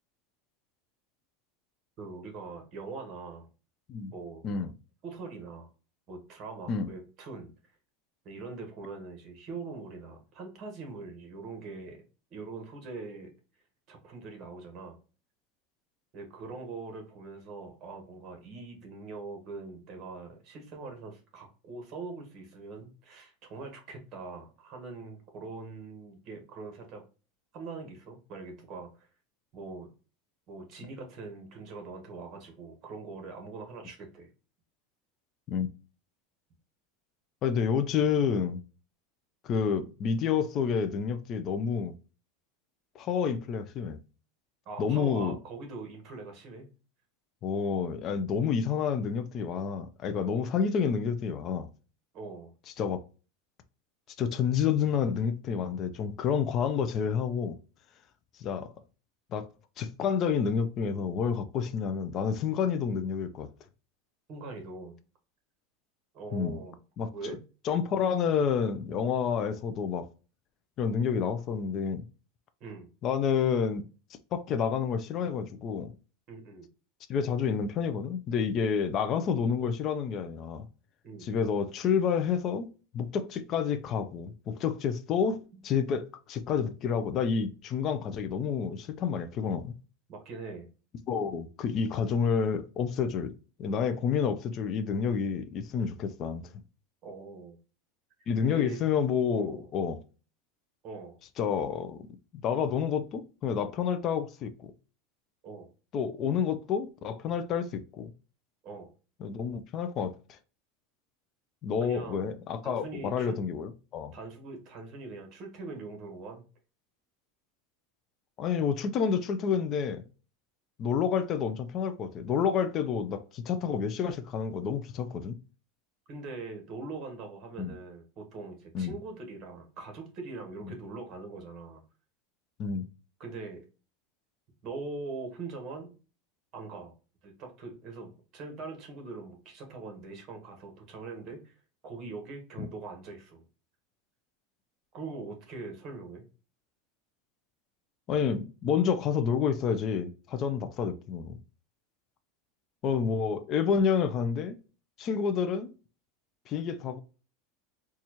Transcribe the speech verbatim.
그 우리가 영화나 음. 뭐 음, 소설이나 뭐 드라마, 음, 웹툰 이런 데 보면은 이제 히어로물이나 판타지물 이제 요런 게 요런 소재 작품들이 나오잖아. 근데 그런 거를 보면서 아 뭔가 이 능력은 내가 실생활에서 갖고 써먹을 수 있으면 정말 좋겠다 하는 그런 게 그런 살짝 탐나는 게 있어. 만약에 누가 뭐 뭐 지니 같은 존재가 너한테 와가지고 그런 거를 아무거나 하나 주겠대. 음. 아, 근데 요즘 그 미디어 속의 능력들이 너무 파워 인플레가 심해. 아 파워 아 너무, 거기도 인플레가 심해? 어, 야, 너무 이상한 능력들이 많아. 아, 그러니까 너무 사기적인 능력들이 많아. 어. 진짜 막, 진짜 전지전능한 능력들이 많은데, 좀 그런 과한 거 제외하고, 진짜, 나 직관적인 능력 중에서 뭘 갖고 싶냐면, 나는 순간이동 능력일 것 같아. 순간이도 음, 어 막, 저- 왜? 점퍼라는 영화에서도 막, 이런 능력이 나왔었는데, 응, 나는 집 밖에 나가는 걸 싫어해가지고, 응, 응, 집에 자주 있는 편이거든? 근데 이게 나가서 노는 걸 싫어하는 게 아니라 응, 집에서 출발해서 목적지까지 가고 목적지에서 또 집에, 집까지 복귀를 하고 나 이 중간 과정이 너무 싫단 말이야, 피곤하고. 맞긴 해. 어, 그, 이 과정을 없애줄, 나의 고민을 없애줄 이 능력이 있으면 좋겠어, 나한테. 어, 이 능력이 근데, 있으면 뭐, 어, 어, 진짜 나가 노는 것도 그냥 나 편할 때 할 수 있고 어, 또 오는 것도 나 편할 때 할 수 있고 어. 너무 편할 것 같아. 너 그냥, 왜? 아까 단순히 말하려던 출, 게 뭐야? 어. 단수, 단순히 그냥 출퇴근 용도로만? 아니, 뭐 출퇴근도 출퇴근인데 놀러 갈 때도 엄청 편할 것 같아. 놀러 갈 때도 나 기차 타고 몇 시간씩 가는 거 너무 귀찮거든? 근데 놀러 간다고 음, 하면은 보통 이제 음, 친구들이랑 가족들이랑 이렇게 음, 놀러 가는 거잖아. 음. 근데 너 혼자만 안 가. 근데 딱 그- 그래서 제 다른 친구들은 뭐 기차 타고 한 네 시간 가서 도착을 했는데 거기 역에 그냥 음. 너가 앉아 있어. 그거 어떻게 설명해? 아니, 먼저 가서 놀고 있어야지. 사전 답사 느낌으로. 어, 뭐, 일본 여행을 가는데 친구들은 비행기 타고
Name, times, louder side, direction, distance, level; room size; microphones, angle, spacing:
voice 1, 2.0-3.5 4.1-4.5 5.0-5.7 6.1-7.5 8.2-12.0 12.3-13.3 13.9-15.0 16.1-27.0 27.5-29.1 29.5-29.9 30.5-34.3 44.6-46.7 52.1-52.5 64.3-65.0 66.1-66.8 67.1-67.4 72.6-72.9 76.3-76.7 81.0-81.3 90.1-90.7 97.0-97.6 98.4-98.8 99.3-99.7 100.8-101.2 105.4-105.7 108.6-108.9 111.8-112.3 112.6-113.4 114.1-116.4 126.1-131.8 133.2-133.6 134.6-135.9 136.5-136.9 137.2-141.5 141.8-143.4 144.9-146.2, right 3 dB, 35° right, 1.3 m, -42 dB
voice 2, 37.4-38.6 39.4-41.9 43.0-44.0 44.8-45.4 47.4-51.7 52.8-53.0 54.2-57.6 58.4-58.7 59.3-59.5 59.8-63.5 66.3-66.6 67.0-67.4 67.6-70.1 70.8-72.1 73.0-73.9 74.3-75.9 77.1-80.7 81.2-82.7 82.9-89.7 91.1-93.3 93.6-96.5 98.3-100.0 101.4-102.0 102.4-104.7 105.9-108.1 109.2-110.4 111.6-114.1 118.4-120.0 120.8-125.4 127.6-127.8 128.7-129.0 130.6-130.7 132.6-132.9 142.6-142.7 148.1-151.4 152.8-154.6 155.0-155.7 156.5-157.0, left 7 dB, 35° left, 0.4 m, -29 dB
4.2 x 2.3 x 2.8 m
supercardioid pair, 160°, 0 cm